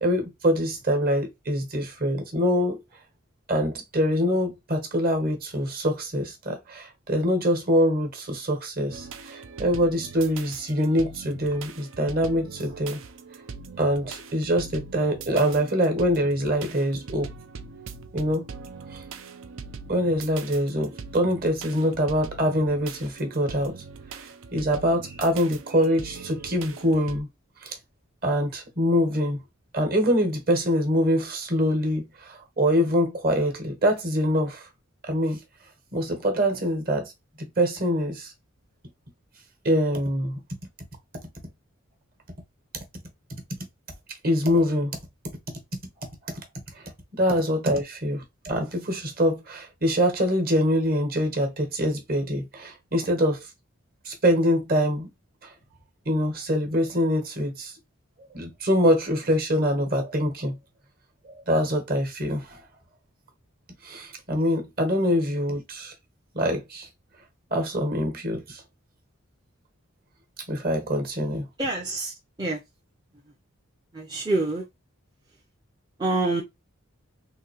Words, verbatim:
Everybody's timeline is different. No, and there is no particular way to success. That there's not just one route to success. Everybody's story is unique to them, it's dynamic to them, and it's just a time. And I feel like when there is life, there is hope. You know, when there is life, there is hope. Turning thirty is not about having everything figured out. It's about having the courage to keep going and moving. And even if the person is moving slowly or even quietly, that is enough. I mean, most important thing is that the person is um is moving. That's what I feel. And people should stop. They should actually genuinely enjoy their thirtieth birthday instead of spending time, you know, celebrating it with too much reflection and overthinking. That's what I feel. I mean, I don't know if you would like have some input before I continue. Yes, yeah, I should. Um,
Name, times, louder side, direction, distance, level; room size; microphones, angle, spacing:
voice 1, 0.0-2.8 3.5-13.0 13.8-17.3 18.1-18.5 18.9-19.0 19.9-23.8 24.1-27.3 27.6-27.8 28.2-29.4 29.7-34.7 35.0-35.4 35.9-37.1 37.4-38.3 39.6-40.4 44.2-45.0 46.3-46.4 46.7-46.8 47.1-53.4 54.0-55.1 55.4-55.5 56.0-57.7 58.3-60.6 61.5-62.6 63.8-65.9 66.3-66.9 67.5-68.6 70.4-71.5, equal, 45° right, 1.1 m, -24 dB
sound 1, 8.9-27.2, right 5 dB, 75° right, 0.5 m, -42 dB
voice 2, 71.6-72.6 73.2-73.3 73.9-74.7 76.0-76.4, right 2 dB, 20° right, 0.5 m, -27 dB
3.6 x 2.7 x 3.0 m
head